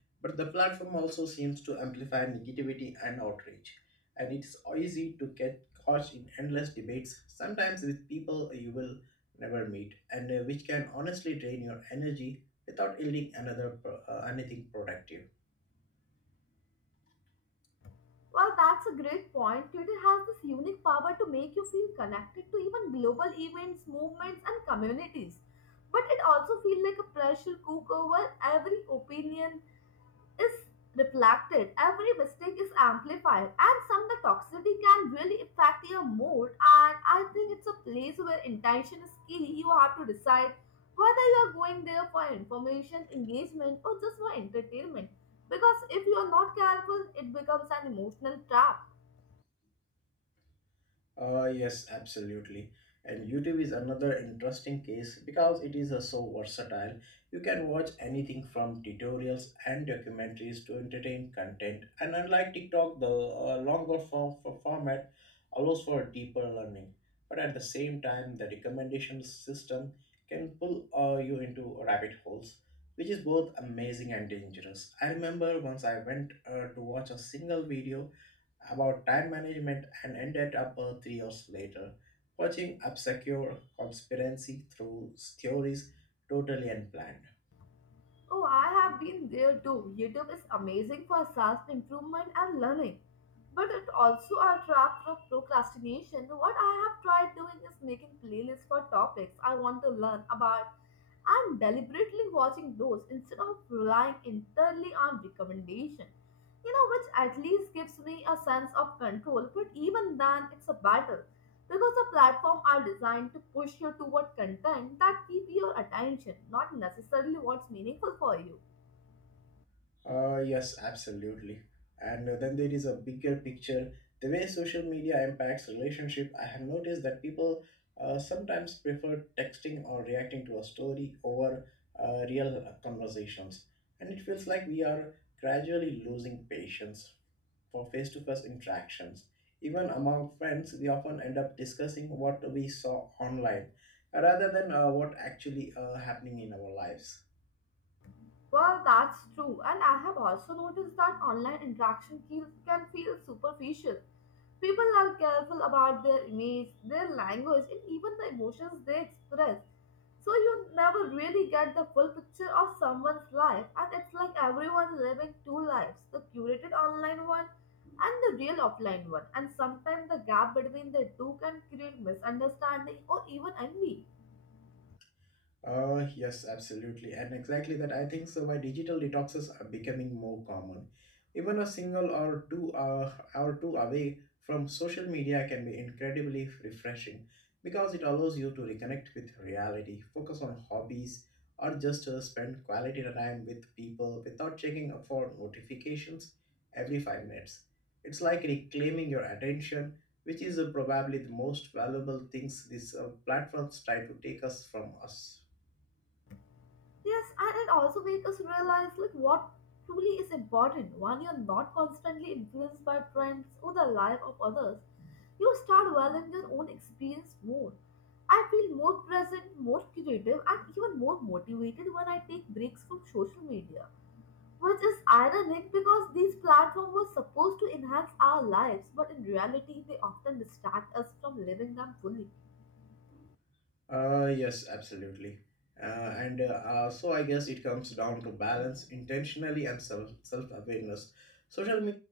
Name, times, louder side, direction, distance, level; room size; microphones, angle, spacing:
voice 1, 0.2-3.7 4.2-5.5 5.9-8.9 9.4-12.3 12.8-15.2 51.2-52.6 53.0-65.0 65.5-66.9 67.3-69.9 70.3-72.5 73.0-78.1 78.6-81.9 82.4-85.8 86.3-87.2 120.0-121.6 122.0-123.9 124.2-127.6 128.0-131.6 131.9-133.6 134.0-135.1 135.4-137.1 137.7-139.1 139.6-143.6 144.1-147.1 175.6-180.8 181.3-184.2 184.5-187.2 187.6-191.2 191.6-196.2 196.7-197.6 198.0-199.9 200.3-205.4 233.9-235.3 235.8-241.9, equal, 40° left, 3.1 m, -35 dB
voice 2, 18.3-25.3 25.9-29.6 30.4-30.6 31.0-40.6 41.0-45.1 45.5-48.9 88.3-93.0 93.5-100.7 101.2-106.0 106.6-111.2 111.7-118.6 148.5-154.0 154.6-159.6 160.3-167.5 168.0-174.0 207.0-209.5 209.9-214.8 215.4-217.8 218.3-223.9 224.6-232.3, left 7 dB, 80° left, 0.4 m, -29 dB
10.5 x 4.3 x 3.6 m
head